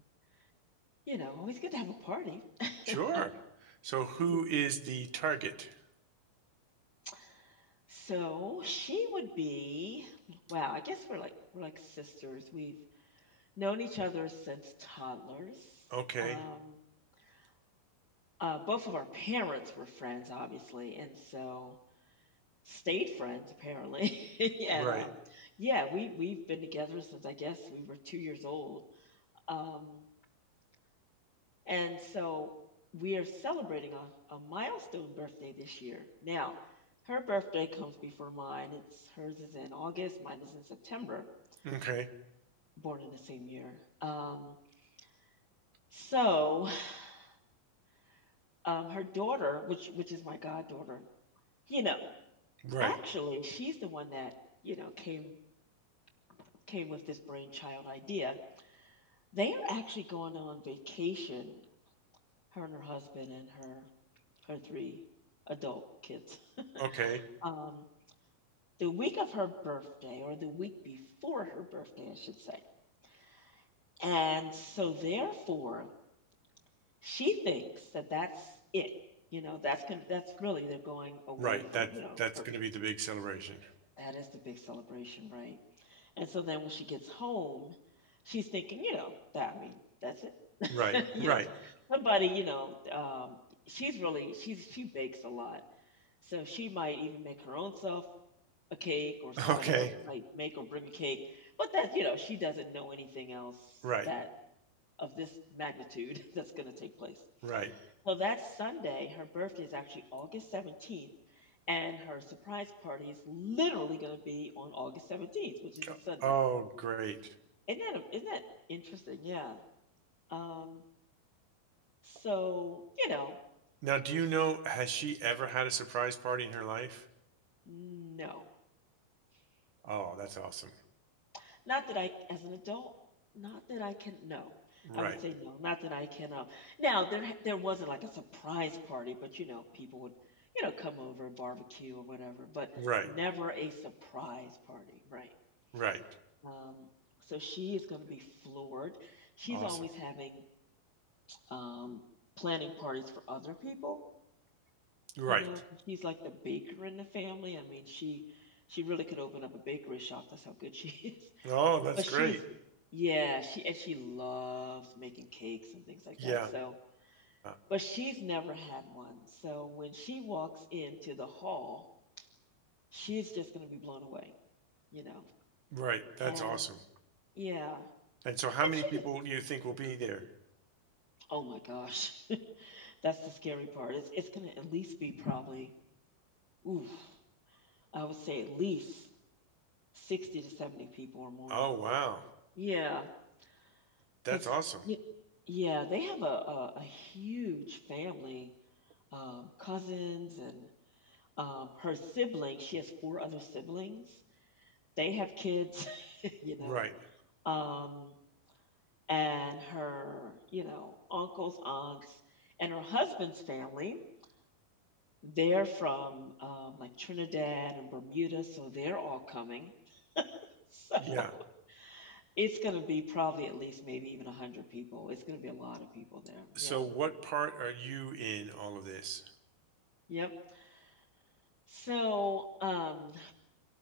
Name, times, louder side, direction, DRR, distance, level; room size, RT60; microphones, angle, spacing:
voice 1, 1.1-3.2 4.3-4.4 7.1-7.6 7.9-12.7 13.6-15.9 16.2-16.7 17.3-17.4 18.4-21.7 22.6-29.1 29.5-30.0 31.6-32.5 32.9-36.5 37.0-41.3 41.6-41.7 42.8-44.6 45.9-47.3 48.6-51.0 51.7-52.1 52.8-54.3 54.6-55.3 56.7-58.9 59.3-61.6 62.5-63.9 64.4-65.0 65.5-67.8 68.8-72.6 73.0-73.6 74.0-75.9 77.0-78.9 79.3-82.2 84.0-87.8 88.2-90.3 90.6-91.4 91.9-93.4 93.7-95.6 96.2-98.0 98.8-104.3 105.0-107.6 108.1-111.1 111.4-116.2 117.7-118.4 118.7-119.6 120.3-120.8 122.0-123.4 127.7-128.4 131.3-132.9 133.3-140.1 140.5-145.3 145.7-145.8 146.4-146.8 147.2-150.4 151.3-152.0 152.4-154.0 155.3-155.6 155.9-161.5 162.0-162.3 162.9-166.7 167.0-167.3 167.7-171.8 172.2-172.3 172.9-174.2 174.9-175.2 176.2-176.6 177.4-177.9 178.6-179.0 181.3-185.7 186.6-187.2 187.9-189.1 189.9-191.6 192.6-193.1 193.4-193.7 194.3-194.5 194.8-194.9 195.5-198.5 199.1-200.7 201.0-204.2 204.6-204.7 205.0-206.8 207.4-208.1 209.1-214.0 215.2-220.4 220.7-221.1 221.7-226.8 230.1-230.9 231.7-233.3, left 3 dB, 50° left, 4 dB, 1.2 m, -38 dB
voice 2, 2.9-3.3 3.8-5.8 15.9-16.4 24.8-25.0 41.6-42.1 52.6-52.9 66.8-67.2 81.4-81.9 82.2-83.7 90.7-91.4 99.4-99.9 103.8-104.1 107.4-107.7 115.9-117.2 123.8-127.0 129.8-130.7 134.8-135.2 142.8-143.1 145.7-146.0 149.5-149.8 155.1-155.5 161.4-162.4 166.2-166.5 167.4-167.6 175.7-176.8 178.2-180.2 191.5-192.2 194.2-194.8 206.6-206.9 221.1-221.3 226.6-229.2, right 7 dB, 65° right, 10 dB, 2.8 m, -34 dB
28.0 x 18.0 x 9.9 m, 0.79 s
omnidirectional pair, 4.2 m